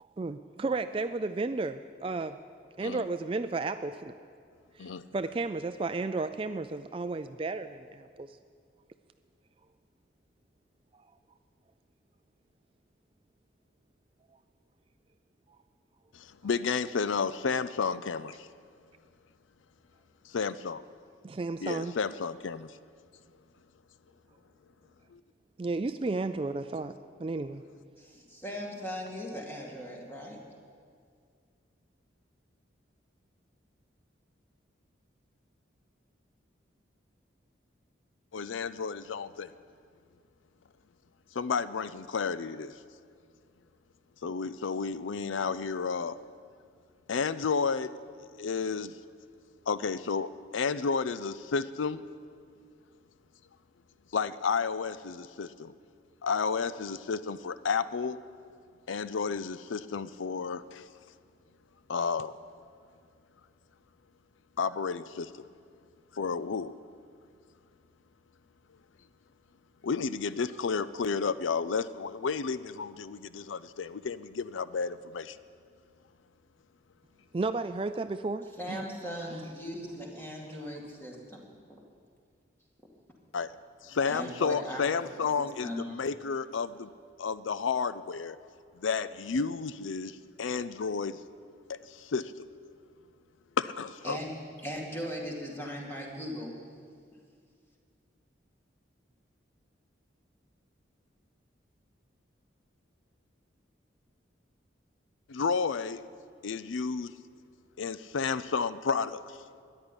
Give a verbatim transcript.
Mm, correct. They were the vendor. Uh, Android mm-hmm. was a vendor for Apple for, mm-hmm. for the cameras. That's why Android cameras are always better than Apple's. Big Game said uh, Samsung cameras. Samsung. Samsung. Yeah, Samsung cameras. Yeah, it used to be Android, I thought. But anyway. Samsung is an Android, right? Or is Android its own thing? Somebody bring some clarity to this. So we so we, we ain't out here. Uh, Android is okay. So Android is a system, like iOS is a system. iOS is a system for Apple. Android is a system for uh, operating system for who? We need to get this clear cleared up, y'all. Let's we ain't leaving this room until we get this understanding. We can't be giving out bad information. Nobody heard that before? Samsung used the Android system. All right. Samsung Samsung is the maker of the of the hardware that uses Android's system. And Android is designed by Google. Android is used in Samsung products.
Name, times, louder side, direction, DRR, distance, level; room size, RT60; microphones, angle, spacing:
voice 1, 0.0-2.4 2.8-4.1 4.7-8.4 10.9-11.0 21.2-21.9 25.6-26.9 27.2-27.6 77.3-78.9 79.3-79.4 80.5-80.6, right 3 dB, 30° right, 10 dB, 0.3 m, -33 dB
voice 2, 16.1-18.5 20.3-20.8 21.6-22.7 25.1-25.2 38.3-39.5 41.3-42.8 44.2-46.2 47.1-47.9 48.4-49.0 49.7-52.0 54.1-55.7 56.2-58.2 58.9-60.8 61.9-62.4 64.6-65.3 66.1-66.7 69.8-75.4 83.3-83.5 83.8-86.9 87.2-88.4 88.8-91.2 91.7-92.3 93.6-94.2 105.3-106.0 106.4-107.1 107.8-109.4, left 5 dB, 85° left, 15 dB, 0.5 m, -31 dB
voice 3, 28.0-30.4 78.6-81.4 81.7-81.8 84.1-85.1 85.5-85.9 94.0-94.3 94.6-96.6, equal, 10° left, -1 dB, 2.2 m, -38 dB
14.0 x 10.5 x 9.9 m, 2.2 s
head